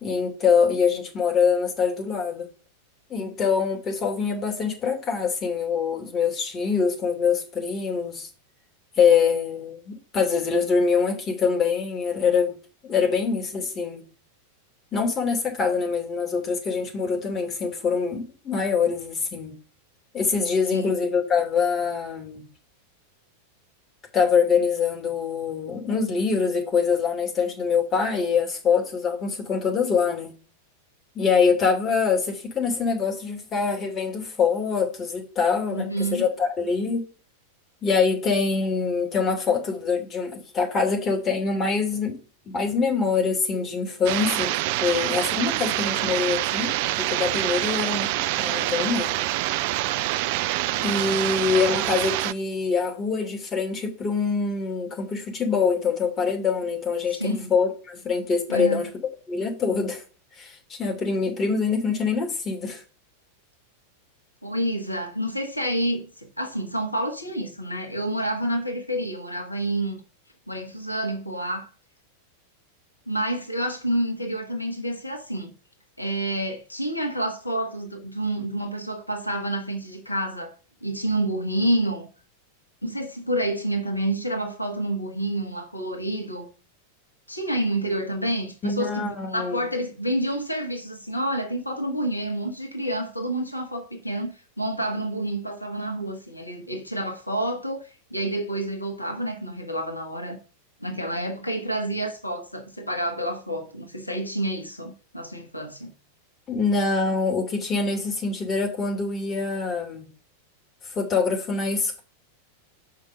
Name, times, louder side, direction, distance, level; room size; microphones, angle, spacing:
voice 1, 0.0-2.5 3.1-8.3 9.0-12.6 12.8-14.0 14.9-19.6 20.1-22.4 24.1-30.3 31.1-37.1 37.8-42.2 42.5-48.1 48.4-49.2 50.8-58.9 59.3-60.0 60.4-62.8 88.6-89.7 106.5-110.1 110.9-112.0, left 5 dB, 25° left, 2.8 m, -24 dB
voice 2, 35.7-36.3 47.7-47.9 57.1-57.5 58.5-58.9 64.4-70.0 70.5-71.7 73.1-75.5 76.0-80.5 80.8-82.1 82.8-86.5 87.3-100.4 100.8-105.9, right 1 dB, 85° left, 1.2 m, -28 dB
sound 1, 44.1-52.3, right 16 dB, 50° right, 0.3 m, -26 dB
5.5 x 5.1 x 6.4 m
figure-of-eight pair, 90°, 0 cm